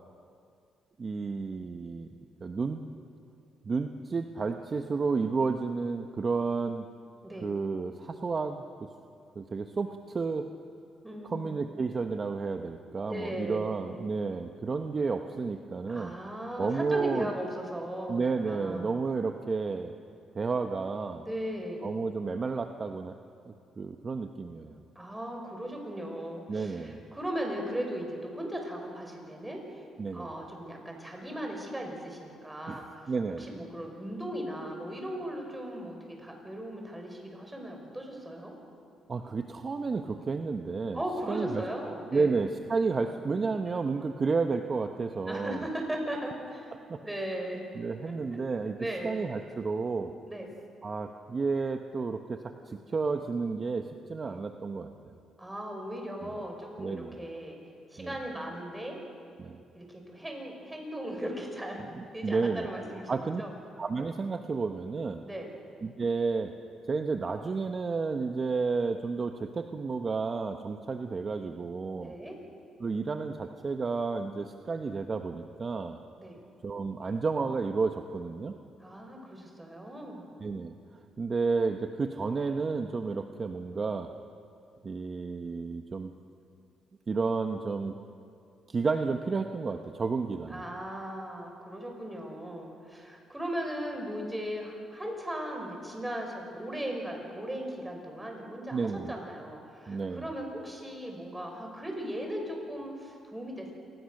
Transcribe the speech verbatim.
이 눈 눈짓 발짓으로 이루어지는 그런 네. 그 사소한 그 그 되게 소프트 음. 커뮤니케이션이라고 해야 될까? 뭐 네. 이런 네 그런 게 없으니까는 아 사적인 너무 대화가 없어서. 네네 아. 너무 이렇게 대화가 네. 너무 좀 메말랐다고나 그 그런 느낌이에요. 아 그러셨군요. 네네. 그러면은 그래도 이제 또 혼자 작업하실 때는 네네. 어 좀 약간 자기만의 시간이 있으시니까 혹시 네네. 뭐 그런 운동이나 뭐 이런 걸로 좀 뭐 어떻게 다 외로움을 달래시기도 하셨나요? 어떠셨어요? 아 그게 처음에는 그렇게 했는데 어 시간이 그러셨어요? 갈수 네네 네. 시간이 갈수 왜냐하면 뭔가 그래야 될 것 같아서 네. 네 했는데 이게 시간이 네. 갈수록 네. 아 그게 또 이렇게 싹 지켜지는 게 쉽지는 않았던 것 같아요. 아 네. 오히려 쪼끔 네네. 이렇게 네. 시간이 많은데 네. 이렇게 또 행 행동은 그렇게 잘 되지 네네. 않았다는 말씀이신 아 근데 거죠? 가만히 생각해 보면은 네. 이게 제가 인제 나중에는 이제 좀 더 재택근무가 정착이 돼 가지고 네. 그 일하는 자체가 인제 습관이 되다 보니까 네. 좀 안정화가 이루어졌거든요. 아 그러셨어요? 네네. 근데 이제 그전에는 좀 이렇게 뭔가 이 좀 이런 좀 기간이 좀 필요했던 것 같아요, 적응 기간이. 아 그러셨군요. 그러면은 뭐 이제 하 한참 이제 지나셔서 오랜 간 오랜 기간 동안 이제 혼자 네네. 하셨잖아요. 네. 그러면 혹시 뭔가 '아 그래도 얘는 쪼끔 도움이 됐'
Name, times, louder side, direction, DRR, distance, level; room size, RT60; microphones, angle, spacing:
voice 1, 1.0-2.1 2.4-2.8 3.6-6.9 7.4-8.6 9.3-10.5 11.2-16.1 16.6-17.3 18.1-19.9 20.3-21.3 21.8-23.1 23.4-24.8 26.5-27.0 30.0-30.3 32.7-32.8 33.1-33.5 39.1-41.0 41.3-41.6 42.1-45.7 46.7-47.0 47.7-48.8 49.0-50.1 50.8-55.2 56.2-56.3 56.8-57.2 58.0-58.1 59.4-59.6 61.9-62.7 63.1-63.4 63.8-65.2 65.8-66.5 66.9-72.2 72.8-76.0 76.6-78.5 80.4-80.7 81.2-84.1 84.8-86.1 87.1-87.9 88.7-90.6 98.7-99.1 99.9-100.3, right 4 dB, 35° right, 6 dB, 1.1 m, -31 dB
voice 2, 11.0-11.5 13.0-13.7 15.9-19.0 21.2-22.0 24.9-29.8 30.1-33.0 33.4-38.5 40.9-42.4 45.3-47.6 48.3-48.4 48.8-49.2 50.3-50.5 55.4-57.6 57.9-59.0 59.7-63.6 65.2-65.5 72.0-72.4 76.2-76.4 78.8-80.3 90.5-103.7, equal, 10° right, 1 dB, 6.0 m, -37 dB
28.0 x 20.5 x 6.6 m, 2.4 s
cardioid pair, 90°, 0 cm